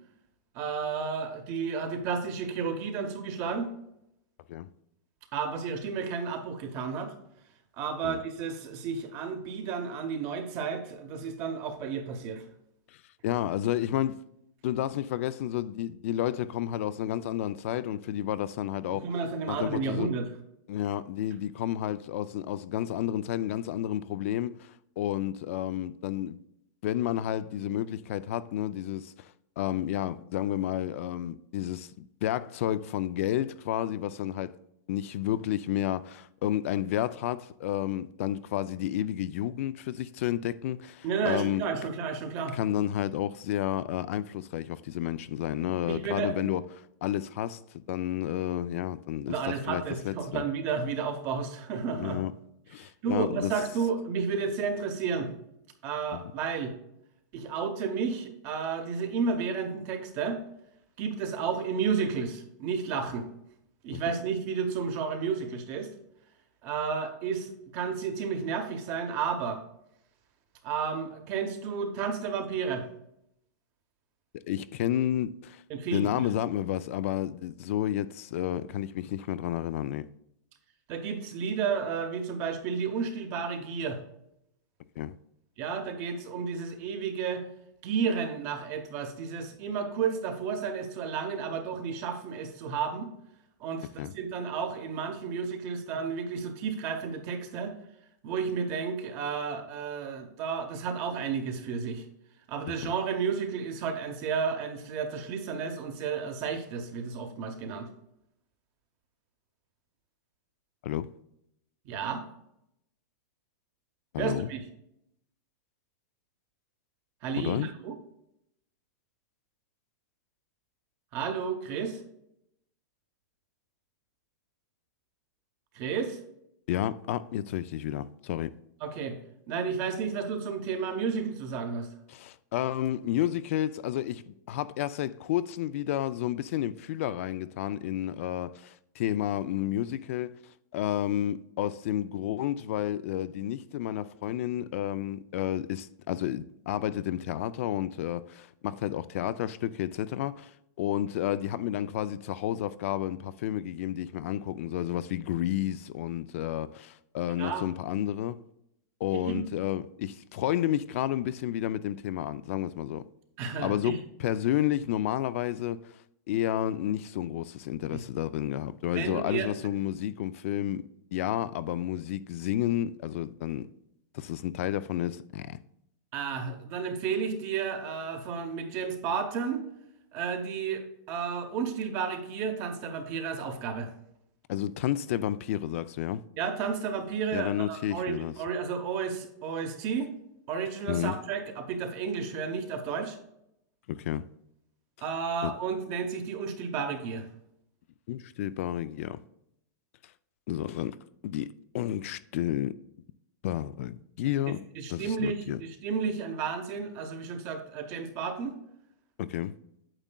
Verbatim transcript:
Äh, die hat die plastische Chirurgie dann zugeschlagen, okay. äh, was ihrer Stimme keinen Abbruch getan hat. Aber mhm. dieses sich anbiedern an die Neuzeit, das ist dann auch bei ihr passiert. Ja, also ich meine, du darfst nicht vergessen, so die, die Leute kommen halt aus einer ganz anderen Zeit und für die war das dann halt auch... Kommen aus einem anderen Jahrhundert. Ja, die, die kommen halt aus, aus ganz anderen Zeiten, ganz anderen Problemen und ähm, dann, wenn man halt diese Möglichkeit hat, ne, dieses... Ähm, ja, sagen wir mal, ähm, dieses Werkzeug von Geld quasi, was dann halt nicht wirklich mehr irgendeinen Wert hat, ähm, dann quasi die ewige Jugend für sich zu entdecken, ja, ähm, ja, ist schon klar, ist schon klar. kann dann halt auch sehr äh, einflussreich auf diese Menschen sein. Ne? Gerade wenn du alles hast, dann, äh, ja, dann ist das alles vielleicht das Letzte. Und dann wieder, wieder aufbaust. Ja. Du, ja, was sagst du? Mich würde jetzt sehr interessieren, äh, weil ich oute mich, äh, diese immerwährenden Texte gibt es auch in Musicals, nicht lachen. Ich weiß nicht, wie du zum Genre Musical stehst. Äh, ist, kann sie ziemlich nervig sein, aber ähm, kennst du Tanz der Vampire? Ich kenne, der Name sagt mir was, aber so jetzt äh, kann ich mich nicht mehr dran erinnern. Nee. Da gibt es Lieder äh, wie zum Beispiel Die unstillbare Gier. Okay. Ja, da geht es um dieses ewige Gieren nach etwas, dieses immer kurz davor sein, es zu erlangen, aber doch nicht schaffen, es zu haben. Und das sind dann auch in manchen Musicals dann wirklich so tiefgreifende Texte, wo ich mir denke, äh, äh, da, das hat auch einiges für sich. Aber das Genre Musical ist halt ein sehr, ein sehr zerschlissenes und sehr seichtes, wird es oftmals genannt. Hallo? Ja? Hallo? Hörst du mich? Halli, hallo? Hallo, Chris? Chris? Ja, ah, jetzt höre ich dich wieder. Sorry. Okay. Nein, ich weiß nicht, was du zum Thema Musical zu sagen hast. Ähm, Musicals, also ich habe erst seit kurzem wieder so ein bisschen den Fühler reingetan in äh, Thema Musical. Ähm, aus dem Grund, weil äh, die Nichte meiner Freundin ähm, äh, ist, also arbeitet im Theater und äh, macht halt auch Theaterstücke et cetera. Und äh, die hat mir dann quasi zur Hausaufgabe ein paar Filme gegeben, die ich mir angucken soll, sowas wie Grease und äh, äh, noch so ein paar andere. Und äh, ich freunde mich gerade ein bisschen wieder mit dem Thema an, sagen wir es mal so. Aber so persönlich normalerweise eher nicht so ein großes Interesse darin gehabt. Also alles, was so Musik und Film, ja, aber Musik singen, also dann, dass es ein Teil davon ist, äh. Ah, dann empfehle ich dir äh, von, mit James Barton äh, die äh, unstillbare Gier, Tanz der Vampire als Aufgabe. Also Tanz der Vampire, sagst du, ja? Ja, Tanz der Vampire, ja, dann notiere ich mir das. Also O S T, Original mhm. Soundtrack, bitte auf Englisch hören, nicht auf Deutsch. Okay. Uh, und nennt sich die unstillbare Gier. Unstillbare Gier. So, dann die unstillbare Gier. Ist, ist, stimmlich, ist stimmlich ein Wahnsinn. Also wie schon gesagt, James Barton. Okay.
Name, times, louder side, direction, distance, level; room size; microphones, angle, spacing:
voice 1, 0.5-3.7 5.3-7.1 7.8-12.4 18.9-20.3 41.0-42.6 45.9-46.5 49.3-52.2 52.8-55.4 55.8-56.7 57.3-60.4 61.0-63.3 63.8-65.9 66.6-69.6 70.6-72.9 75.7-76.3 80.9-84.0 85.6-87.4 87.8-93.1 93.6-97.7 98.2-102.0 102.5-107.9 111.9-112.2 114.2-114.6 117.2-117.9 121.1-122.0 125.7-126.2 128.8-129.2 129.5-131.9 157.4-157.6 159.2-159.4 163.4-164.0 167.9-168.0 168.9-169.7 176.1-179.6 180.1-183.9 186.4-190.1 190.5-193.2 195.0-197.3 204.5-208.6, right 6 dB, 30° right, 0.8 m, -32 dB
voice 2, 13.2-14.2 14.6-19.1 19.5-20.1 20.7-26.4 26.8-29.3 29.6-34.5 34.9-41.6 42.5-46.6 47.0-50.4 52.0-52.3 52.7-53.5 56.1-56.3 63.9-64.0 74.3-75.6 75.9-80.1 85.0-85.1 94.0-94.1 102.7-102.9 110.8-111.1 114.1-114.5 117.4-117.7 126.7-128.5 132.1-140.4 140.7-150.5 150.8-158.4 159.0-163.1 163.6-165.9 166.3-173.7 174.1-175.6 184.5-186.2 187.3-188.3 190.9-191.2 193.9-194.2 195.4-195.5 198.1-199.2 200.5-201.0 201.2-201.5 201.7-202.8 203.4-204.6 204.9-205.6 209.2-209.5, left 12 dB, 45° left, 0.3 m, -31 dB
8.9 x 7.2 x 2.2 m
supercardioid pair, 170°, 10 cm